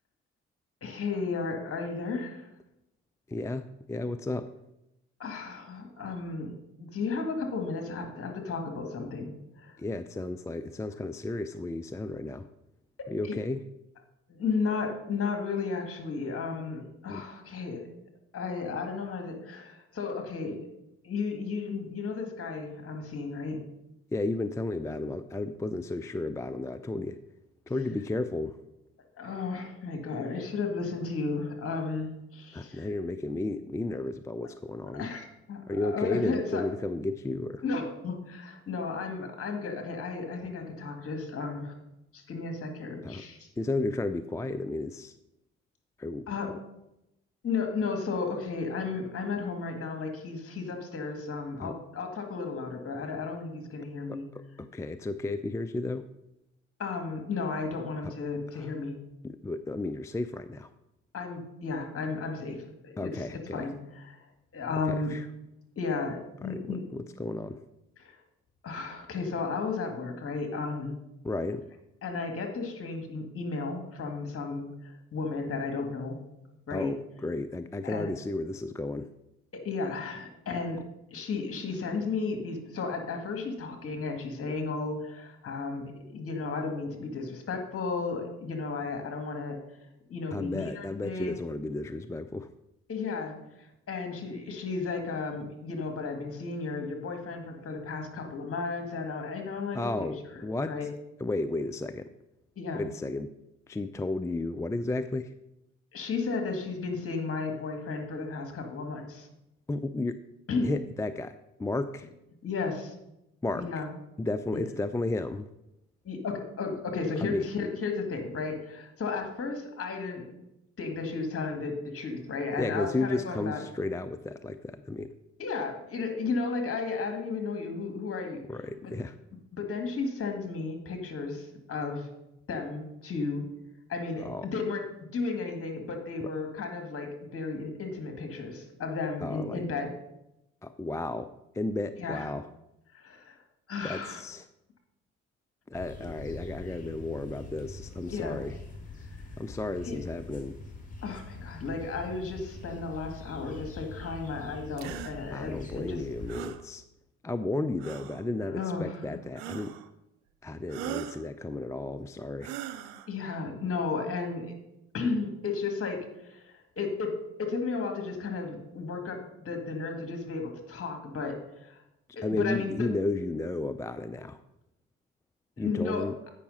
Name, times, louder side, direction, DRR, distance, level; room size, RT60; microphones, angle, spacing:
voice 1, 0.8-2.5 5.2-6.5 6.8-9.3 9.6-9.8 13.0-13.3 14.3-17.9 18.3-20.6 21.0-23.6 29.2-32.9 34.9-36.7 37.6-41.7 42.1-43.5 46.3-46.5 47.4-54.2 56.8-59.0 61.1-63.3 63.5-64.2 64.5-65.1 65.8-66.9 68.0-68.2 68.6-71.0 72.0-76.2 76.7-76.9 77.8-78.1 79.5-80.8 81.1-89.6 90.1-91.4 92.9-93.4 93.9-100.9 102.6-102.8 105.9-109.3 110.5-110.7 112.4-112.9 113.6-113.9 114.5-114.6 116.0-120.3 120.8-123.6 125.4-128.4 128.8-128.9 129.5-132.1 132.5-133.5 133.9-134.8 135.1-139.9 142.0-142.3 142.9-143.4 143.7-144.2 148.1-148.5 149.9-150.0 151.0-156.0 158.5-159.2 163.1-164.5 164.9-171.8 172.2-172.9 175.6-176.1, left 4 dB, 45° left, 4 dB, 2.0 m, -34 dB
voice 2, 3.3-4.5 9.8-12.5 13.1-13.6 17.1-17.2 24.1-27.2 27.7-28.6 32.5-35.1 35.7-37.6 43.0-43.2 43.6-45.1 46.0-46.3 51.6-51.8 54.1-54.2 54.6-56.1 58.0-58.1 58.5-58.7 59.2-60.7 63.0-63.7 64.7-65.3 66.4-67.6 71.2-71.6 76.7-79.1 90.3-92.5 99.7-100.9 101.2-102.1 102.7-103.3 103.7-105.3 109.7-110.2 110.6-112.1 113.4-113.7 114.2-115.5 117.2-117.5 122.5-125.1 128.5-129.2 134.2-134.5 136.2-136.3 139.2-139.7 140.6-142.5 143.8-144.5 145.7-148.6 149.4-150.6 155.3-156.8 157.2-159.7 160.4-162.5 172.2-174.4 175.6-176.2, left 2 dB, 10° left, 11 dB, 0.4 m, -33 dB
sound 1, 145.7-156.4, left 3 dB, 25° left, 2.5 m, -44 dB
sound 2, 154.8-155.1 156.3-156.6 157.8-158.2 159.4-159.9 160.7-161.2 162.4-163.1, right 10 dB, 90° right, 0.6 m, -39 dB
8.4 x 5.8 x 5.5 m, 0.87 s
hypercardioid pair, 55°, 31 cm